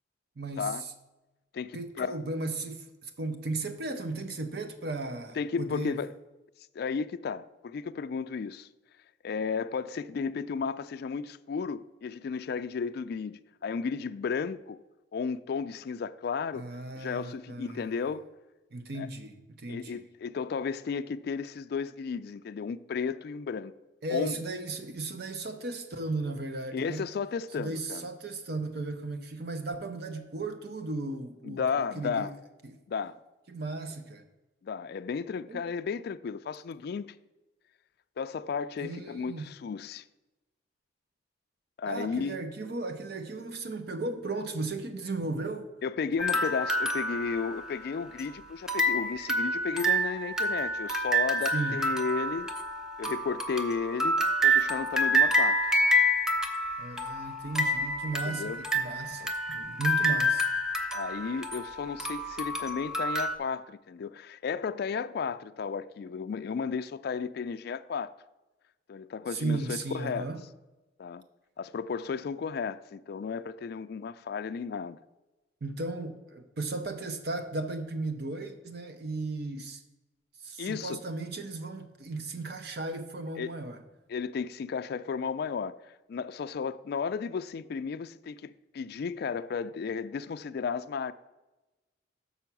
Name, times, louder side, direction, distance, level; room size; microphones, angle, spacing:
voice 1, 0.4-0.9 1.7-6.0 16.5-17.9 18.7-20.0 24.0-27.1 27.6-32.3 32.6-32.8 33.5-34.2 35.5-35.6 38.8-39.5 41.8-45.7 51.4-51.8 56.8-60.5 69.3-70.4 75.6-79.8 80.4-83.8, right 2 dB, 55° right, 0.6 m, -35 dB
voice 2, 1.5-2.2 5.4-6.1 6.7-8.7 9.2-14.8 15.1-16.7 17.0-18.2 19.0-19.1 19.7-23.7 24.1-24.4 26.7-28.1 31.4-32.3 32.9-33.2 34.6-37.1 38.2-40.0 41.8-42.4 45.8-52.5 53.0-55.7 58.3-58.6 60.9-68.1 68.9-70.3 71.0-71.2 71.6-75.0 80.6-81.0 83.4-83.5 84.1-85.8 86.1-91.1, left 5 dB, 55° left, 0.3 m, -33 dB
sound 1, 46.2-48.2 48.7-63.4, equal, 5° right, 0.5 m, -28 dB
6.9 x 5.6 x 5.9 m
head